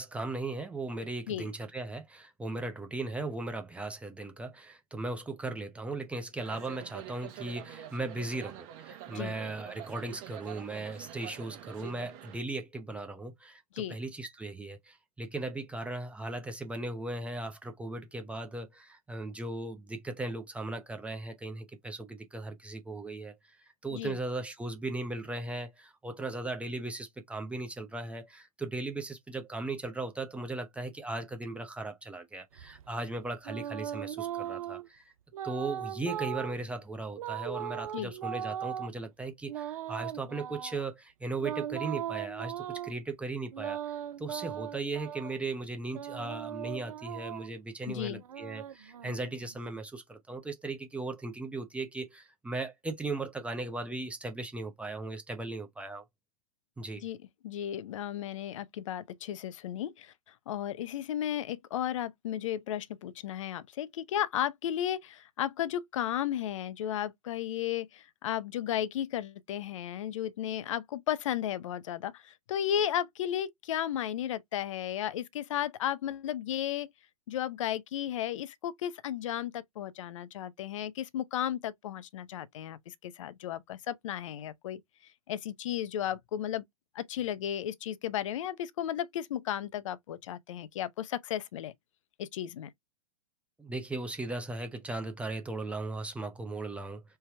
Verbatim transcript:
काम नहीं है, वो मेरी एक जी। दिनचर्या है, वो मेरा रूटीन है, वो मेरा अभ्यास है दिन का, तो मैं उसको कर लेता हूँ। लेकिन इसके अलावा मैं चाहता हूँ कि मैं बिज़ी रहूँ, जी। मैं रिकॉर्डिंग्स करूँ, मैं स्टेज शोज़ करूँ, मैं डेली एक्टिव बना रहूँ, तो जी। पहली चीज़ तो यही है। लेकिन अभी कारण हालात ऐसे बने हुए हैं आफ्टर कोविड के बाद अ, जो दिक्कतें लोग सामना कर रहे हैं, कहीं न कहीं पैसों की दिक्कत हर किसी को हो गई है, तो उतने जी। ज़्यादा शोज़ भी नहीं मिल रहे हैं, उतना ज़्यादा डेली बेसिस पे काम भी नहीं चल रहा है। तो डेली बेसिस पे जब काम नहीं चल रहा होता है, तो मुझे लगता है कि आज का दिन मेरा खराब चला गया। आज मैं बड़ा खाली-खाली सा महसूस कर रहा था। तो ये कई बार मेरे साथ हो रहा होता है और मैं रात को जब जी। सोने जाता हूँ, तो मुझे लगता है कि आज तो आपने कुछ इनोवेटिव कर ही नहीं पाया, आज तो कुछ क्रिएटिव कर ही नहीं पाया। तो उससे होता ये है कि मेरे मुझे नींद अ, नहीं आती है, मुझे बेचैनी होने जी। लगती है, एंग्ज़ायटी जैसा मैं महसूस करता हूँ। तो इस तरीके की ओवरथिंकिंग भी होती है कि मैं इतनी उम्र तक आने के बाद भी एस्टेब्लिश नहीं हो पाया हूँ, स्टेबल नहीं हो पाया हूँ। जी। जी, जी। अ, मैंने आपकी बात अच्छे से सुनी और इसी से मैं एक और आप मुझे प्रश्न पूछना है आपसे कि क्या आपके लिए आपका जो काम है, जो आपका ये आप जो गायकी करते हैं, जो इतने आपको पसंद है बहुत ज़्यादा, तो ये आपके लिए क्या मायने रखता है? या इसके साथ आप मतलब ये जो आप गायकी है, इसको किस अंजाम तक पहुँचाना चाहते हैं? किस मुकाम तक पहुँचना चाहते हैं आप इसके साथ, जो आपका सपना है या कोई ऐसी चीज़ जो आपको मतलब अच्छी लगे इस चीज़ के बारे में, आप इसको मतलब किस मुकाम तक आप वो चाहते हैं कि आपको सक्सेस मिले इस चीज़ में? देखिए, वो सीधा-सा है कि चाँद तारे तोड़ लाऊँ, आसमाँ को मोड़ लाऊँ।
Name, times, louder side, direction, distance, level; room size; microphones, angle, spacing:
voice 1, 0.0-23.6 23.8-35.1 35.4-56.0 56.8-57.0 93.6-97.0, right 2 dB, 5° right, 0.5 m, -37 dB
sound 1, 6.4-12.4, right 11 dB, 40° right, 0.9 m, -46 dB
sound 2, 32.6-34.9 35.3-36.6 37.2-38.9 39.5-40.8 41.4-42.9 43.5-45.4 45.9-47.6 48.1-49.5, right 11 dB, 65° right, 0.4 m, -38 dB
voice 2, 47.9-48.2 57.0-57.2 57.4-60.1 60.5-76.9 77.3-84.8 85.3-86.6 86.9-91.7 92.2-92.7, left 11 dB, 55° left, 0.5 m, -34 dB
3.3 x 2.1 x 3.2 m
figure-of-eight pair, 100°, 20 cm